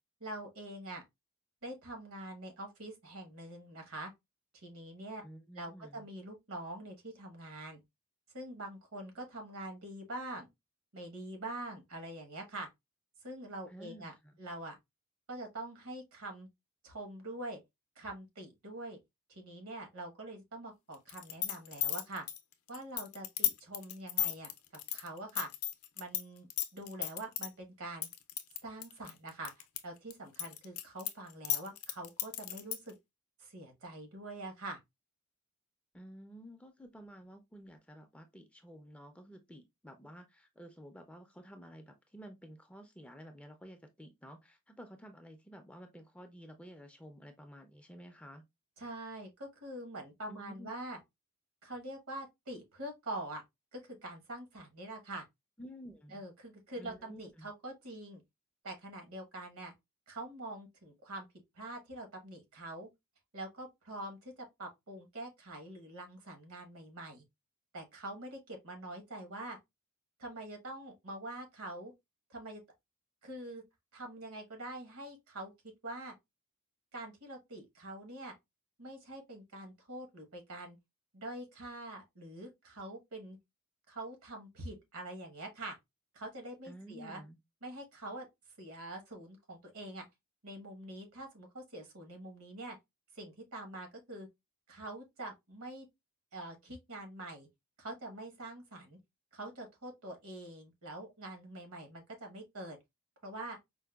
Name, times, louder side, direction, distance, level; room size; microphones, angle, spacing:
voice 1, 0.2-1.0 1.6-4.1 4.6-5.2 5.5-7.8 8.3-10.5 10.9-12.7 13.2-14.8 15.3-16.5 16.8-17.6 18.0-19.0 19.3-22.2 22.7-24.5 24.9-25.5 26.0-28.1 28.6-29.5 29.8-32.9 33.4-34.8 48.8-51.0 51.6-53.4 53.7-55.2 56.1-58.2 58.6-59.7 60.1-61.2 61.5-62.9 63.3-64.3 64.6-67.2 67.7-69.6 70.2-71.9 72.3-72.6 73.2-73.6 73.9-75.5 75.8-76.1 76.9-78.3 78.8-80.8 81.1-83.4 83.9-85.8 86.1-87.2 87.6-88.3 88.6-90.1 90.4-92.8 93.1-94.3 94.7-95.9 96.3-97.5 97.8-99.0 99.3-102.8 103.2-103.6, right 1 dB, 75° right, 1.0 m, -45 dB
voice 2, 5.2-6.0 13.7-14.3 35.9-48.4 50.3-50.7 55.6-56.2 56.8-57.5 86.7-87.4, equal, 5° left, 0.3 m, -52 dB
sound 1, 21.1-26.2 26.5-27.5 28.0-29.8 30.1-32.9, left 12 dB, 70° left, 0.5 m, -34 dB
4.5 x 2.1 x 2.2 m
head